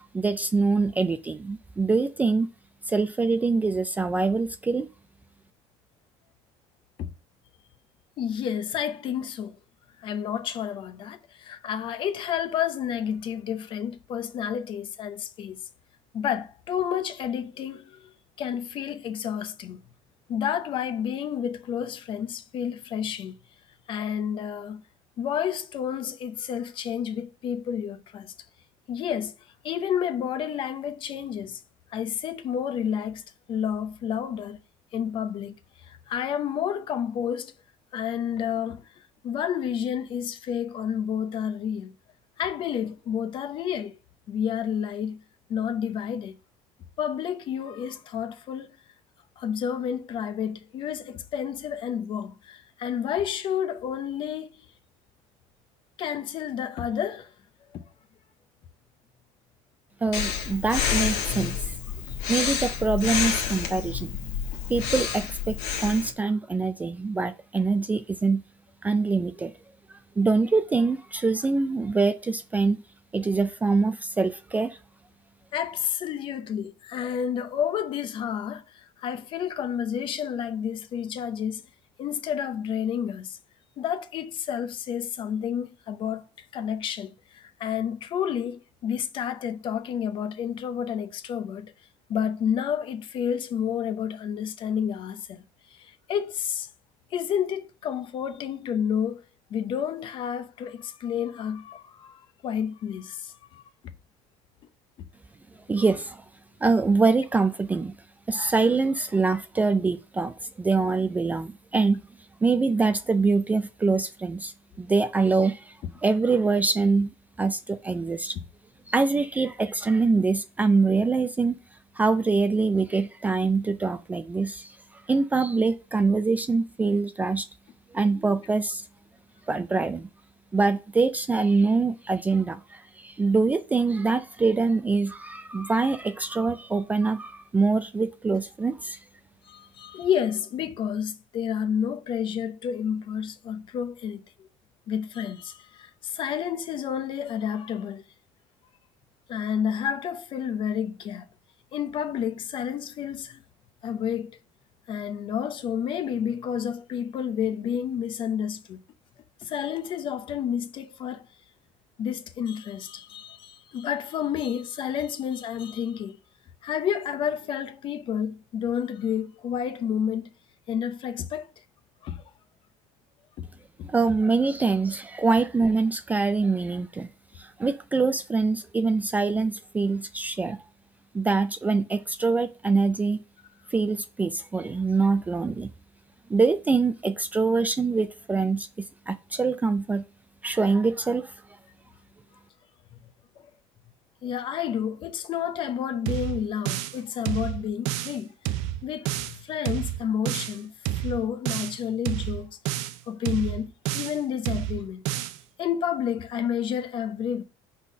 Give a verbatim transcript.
That's known editing. Do you think self editing is a survival skill? Yes, I think so. I'm not sure about that. Uh, it helps us negative different personalities and space. But too much addicting can feel exhausting. That why being with close friends feel refreshing, and uh, voice tones itself change with people you trust. Yes, even my body language changes. I sit more relaxed, laugh louder in public. I am more composed, and uh, one vision is fake on both are real. I believe both are real. We are light, not divided. Public you is thoughtful, observant, private you is expensive and warm. And why should only cancel the other? Uh, that makes sense. Maybe the problem is comparison. People expect constant energy, but energy isn't unlimited. Don't you think choosing where to spend it is a form of self care? Absolutely. And over this hour, I feel conversation like this recharges instead of draining us. That itself says something about connection. And truly, we started talking about introvert and extrovert, but now it feels more about understanding ourselves. It's isn't it comforting to know we don't have to explain our quietness? Yes, uh, very comforting. A silence, laughter, deep talks, they all belong. And maybe that's the beauty of close friends. They allow every version us to exist. As we keep extending this, I'm realizing how rarely we get time to talk like this. In public, conversation feels rushed and purpose driven, but there's no agenda. Do you think that freedom is why extroverts open up more with close friends? Yes, because there are no pressure to impress or prove anything with friends. Silence is only adaptable and have to fill very gap. In public, silence feels awake and also maybe because of people were being misunderstood. Silence is often mistake for disinterest. But for me, silence means I am thinking. Have you ever felt people don't give quiet moment enough respect? Uh, many times, quiet moments carry meaning too. With close friends, even silence feels shared. That's when extrovert energy feels peaceful, not lonely. Do you think extroversion with friends is actual comfort showing itself? Yeah, I do. It's not about being loud, it's about being free. With friends, emotion flow naturally, jokes, opinion, even disagreement. In public, I measure every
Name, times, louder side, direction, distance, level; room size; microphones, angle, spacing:
voice 1, 0.1-2.5 2.9-4.9 60.0-61.7 62.3-64.2 64.7-68.4 68.8-69.5 70.2-72.8 73.1-74.8 105.7-106.2 106.6-108.0 108.3-112.0 112.4-114.5 114.8-115.7 116.0-117.1 117.4-118.3 118.9-121.6 122.0-124.8 125.1-127.5 127.9-128.8 129.5-130.1 130.5-139.0 173.9-177.1 177.4-180.7 181.1-183.2 183.7-185.7 186.3-190.0 190.4-191.3, right 4 dB, 15° right, 0.3 m, -24 dB
voice 2, 8.2-9.6 10.0-15.6 16.1-19.8 20.3-23.3 23.9-24.8 25.2-28.3 28.9-29.3 29.6-31.6 31.9-33.2 33.5-34.6 34.9-35.6 35.8-37.5 37.9-41.9 42.4-44.0 44.3-45.2 45.5-46.4 47.0-48.8 49.4-54.5 56.0-57.3 57.7-57.9 75.5-81.6 82.0-83.4 83.8-91.7 92.1-95.4 95.7-96.7 97.1-99.2 99.5-103.6 139.5-144.5 144.9-148.0 149.3-151.3 151.7-153.4 153.8-154.4 154.9-158.8 159.4-161.3 162.0-166.2 166.6-170.3 170.7-171.5 172.0-172.2 194.2-202.6 203.1-205.0 205.6-207.4, left 8 dB, 45° left, 0.7 m, -30 dB
Breathing, 60.1-66.1, left 7 dB, 80° left, 1.6 m, -29 dB
Drums Kick Snare, 196.1-197.0 197.3-198.2 198.5-199.4 199.7-200.6 200.9-201.8 202.1-203.0 203.3-204.2 204.5-205.4, right 13 dB, 75° right, 0.6 m, -30 dB
5.6 x 4.1 x 6.1 m
cardioid pair, 150°, 12 cm